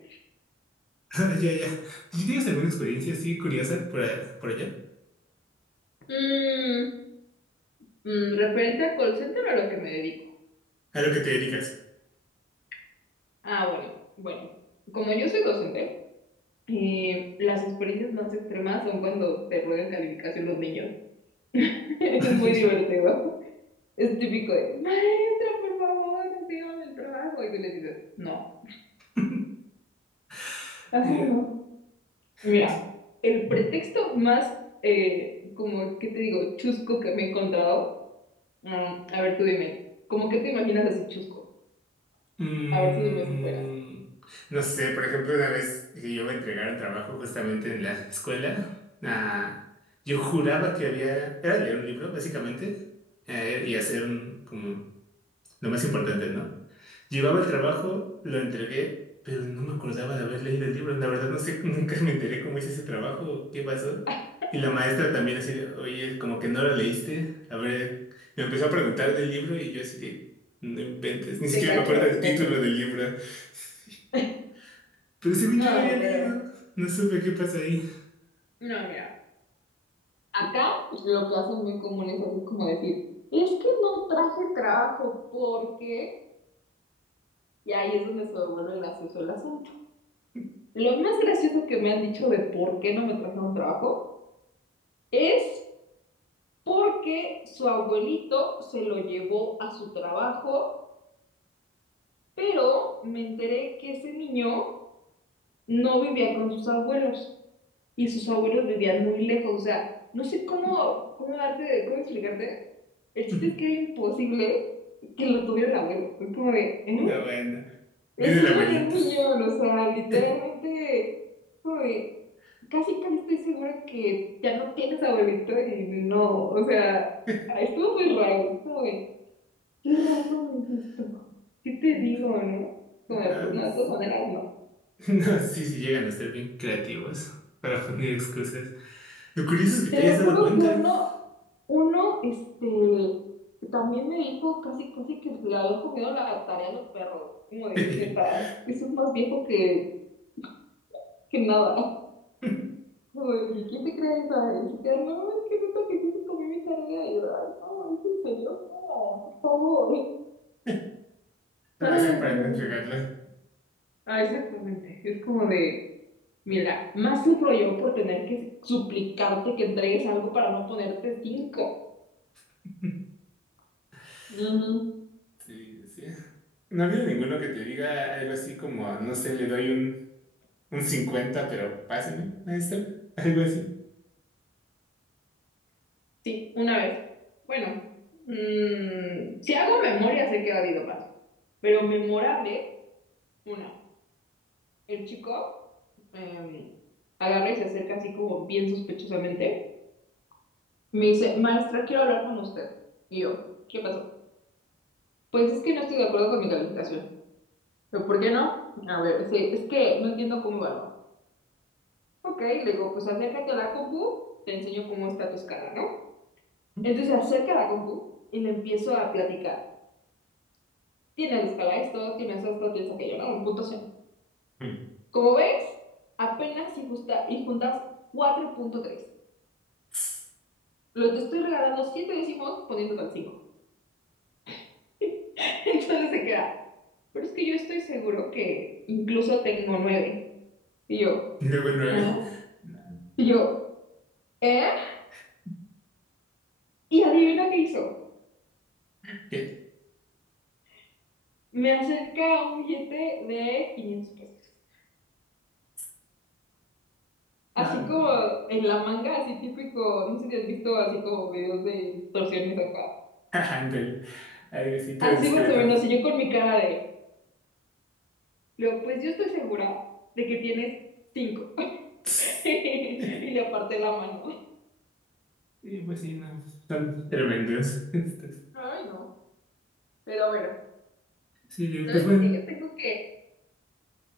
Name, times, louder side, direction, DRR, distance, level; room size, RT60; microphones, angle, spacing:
voice 1, 1.1-4.7 10.9-11.7 22.2-22.6 29.2-29.4 30.3-31.3 32.4-32.7 33.5-33.6 42.4-48.7 49.0-49.5 50.1-52.7 53.3-54.8 55.6-56.5 56.8-58.9 59.2-64.0 64.5-70.1 70.6-74.0 74.7-74.8 75.2-76.4 76.8-78.0 90.3-90.4 113.3-113.4 117.0-117.6 118.2-119.0 120.1-120.2 127.3-127.4 130.0-130.2 131.9-132.0 133.1-133.7 135.0-137.3 137.6-140.8 147.7-148.5 152.4-152.7 160.7-160.8 161.8-163.1 172.8-172.9 173.9-174.4 175.5-176.3 176.7-179.9 180.7-182.9 183.2-183.7 216.8-216.9 224.6-224.8 229.9-230.2 241.4-242.0 242.6-243.0 245.1-245.2 249.0-249.4 257.6-257.9 263.3-265.7 272.0-272.4 273.0-273.1 275.6-276.4 276.7-278.3 281.6-282.4, equal, 5° left, -5 dB, 1.5 m, -28 dB
voice 2, 6.1-6.9 8.0-10.1 13.4-13.9 14.2-14.5 14.9-15.9 16.7-20.9 21.5-23.2 24.0-28.4 28.7-28.8 30.9-31.5 32.4-32.7 33.2-34.5 34.8-35.3 35.6-37.8 38.6-39.7 40.1-41.2 42.7-43.6 64.1-64.2 71.5-72.5 74.1-74.3 75.6-76.3 78.6-79.1 80.3-82.9 83.3-86.1 87.7-89.7 90.7-93.9 95.1-95.5 96.7-100.7 102.4-104.6 105.7-107.3 108.0-109.8 110.1-112.6 113.1-114.6 115.2-117.2 118.2-121.0 121.6-122.0 122.7-124.2 124.4-127.1 127.5-129.0 129.8-131.2 131.8-132.7 133.1-134.4 139.9-141.0 141.7-143.1 143.7-149.8 151.3-151.9 153.1-160.0 161.8-162.7 164.1-165.7 166.5-171.7 174.3-174.8 186.2-186.9 187.5-187.8 188.2-191.0 191.6-192.6 193.5-193.7 194.9-195.4 196.1-196.6 197.2-199.5 200.9-202.7 203.1-203.4 203.7-204.0 205.3-207.0 207.9-208.5 208.8-210.9 212.2-214.1 214.5-215.9 216.8-218.0 218.3-219.6 221.2-223.9 225.1-225.6 226.2-227.7 228.1-229.0 230.9-233.3 234.5-234.6 235.0-235.1 235.4-236.5 237.1-240.2 240.9-241.2 241.9-242.2 243.2-243.5 244.4-245.0 246.9-247.9 251.5-254.1 257.6-262.9 265.0-266.8 268.6-269.7 270.2-270.7 271.1-271.7 272.2-274.3 278.5-279.0 280.1-280.5 281.9-282.3 282.6-282.9, left 2 dB, 60° left, 1 dB, 0.9 m, -26 dB
5.9 x 4.1 x 4.2 m, 0.83 s
head